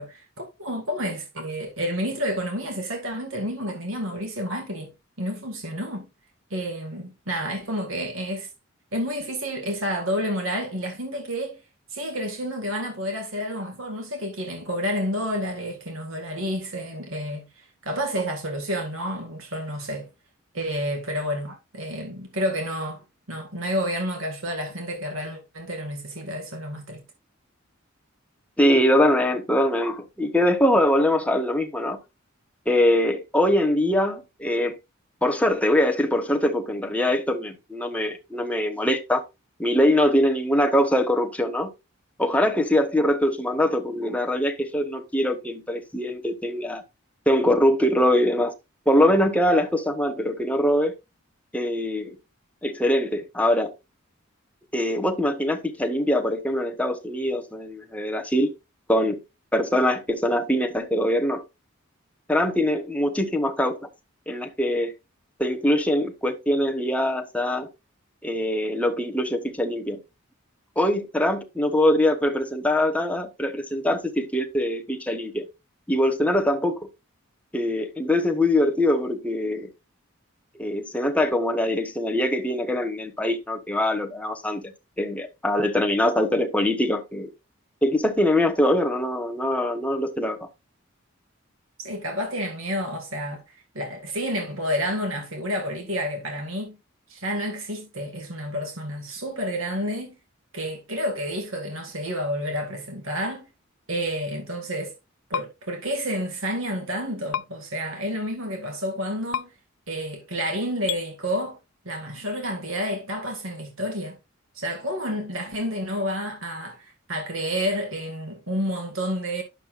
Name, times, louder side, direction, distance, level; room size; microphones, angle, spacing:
voice 1, 0.0-4.9 5.2-6.1 6.5-8.5 8.9-11.6 11.9-20.1 20.5-27.0 91.8-96.8 97.1-100.1 100.5-103.5 103.9-105.0 105.3-109.5 109.9-111.6 111.8-114.2 114.5-119.4, equal, 80° right, 2.0 m, -30 dB
voice 2, 28.6-32.0 32.7-34.8 35.2-39.2 39.6-41.7 42.2-46.8 47.3-48.5 48.9-50.9 51.5-52.2 52.6-53.7 54.7-58.5 58.9-59.2 59.5-61.4 62.3-63.9 64.3-64.9 65.4-67.7 68.2-70.0 70.8-75.4 75.9-76.8 77.5-79.7 80.5-84.7 85.0-87.3 87.8-90.4, left 1 dB, 5° left, 1.1 m, -23 dB
sound 1, 105.3-105.5 107.3-107.5 109.3-109.4 110.9-111.0, left 9 dB, 80° left, 0.4 m, -28 dB
10.0 x 6.7 x 2.5 m
head